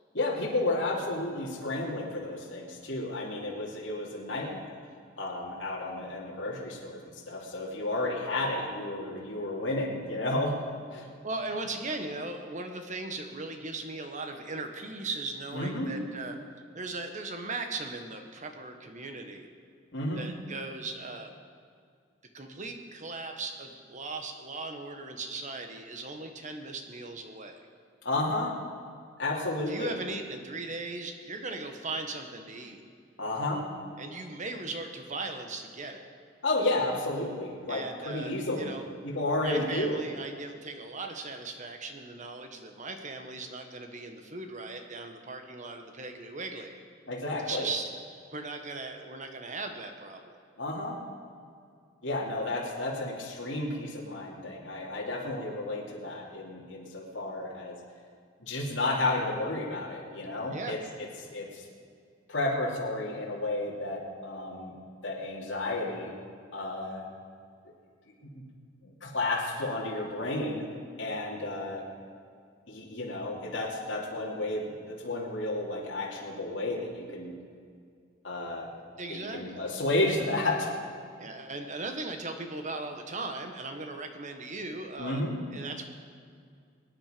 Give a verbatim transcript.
Yeah, people were absolutely scrambling for those things too. I mean, it was it was a nightmare um, out on the in the grocery stores and stuff. So if you already had it, you were you were winning, you know? Well, and once again, you know, one of the things that really gives me a lot of inner peace is knowing that Mhm. uh, there's a there's a maxim in the prepper community that Mhm. goes, uh, "The complete collapse of loss, law and order in society is only ten missed meals away." Uh-huh. If you Absolutely. haven't eaten in three days, you're gonna go find something to eat, Uh-huh. and you may resort to violence to get it. Oh, yeah, absolutely. Like, And, pretty uh, you easily. know, People my already do. family, I give take a lot of satisfaction in the knowledge that my family's not gonna be in the food riot down in the parking lot of the Piggly Wiggly. It's Exactly. just we're not gonna we're not gonna have that problem. Uh-huh. Yeah, no, that's that's an extreme peace of mind thing. I I definitely relate to that in insofar as just not having to worry about it, you know? Yeah. It's it's it's preparatory in a way that, um, that anxiety, uh, clasps onto your brain and, uh, y you know, that's that's one way that's one real, like, actionable way that you can, uh, that you can Exactly. assuage that. Yeah, and another thing I tell people about all the time, and I'm gonna recommend to you, um, Mhm. and that's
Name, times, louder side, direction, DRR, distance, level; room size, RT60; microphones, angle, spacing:
voice 1, 0.1-4.8 5.2-10.5 10.9-11.0 15.5-16.0 19.9-20.3 28.0-28.6 29.2-29.9 33.2-33.6 36.4-38.7 39.0-40.0 47.1-47.7 50.6-51.0 52.0-57.8 58.4-61.6 62.3-64.7 65.0-66.1 66.5-67.0 68.2-68.4 68.8-70.7 71.0-71.9 72.7-77.4 78.2-78.7 79.1-80.7 85.0-85.4, left 2 dB, 70° left, -4 dB, 2.8 m, -32 dB
voice 2, 11.2-16.4 16.7-19.5 20.2-21.3 22.3-27.6 29.7-32.8 34.0-36.1 37.7-38.9 39.4-46.8 47.5-50.4 60.5-60.8 79.0-79.6 81.2-85.2 85.5-85.9, right 3 dB, 40° right, 5 dB, 1.5 m, -38 dB
23.5 x 9.8 x 5.2 m, 2.2 s
head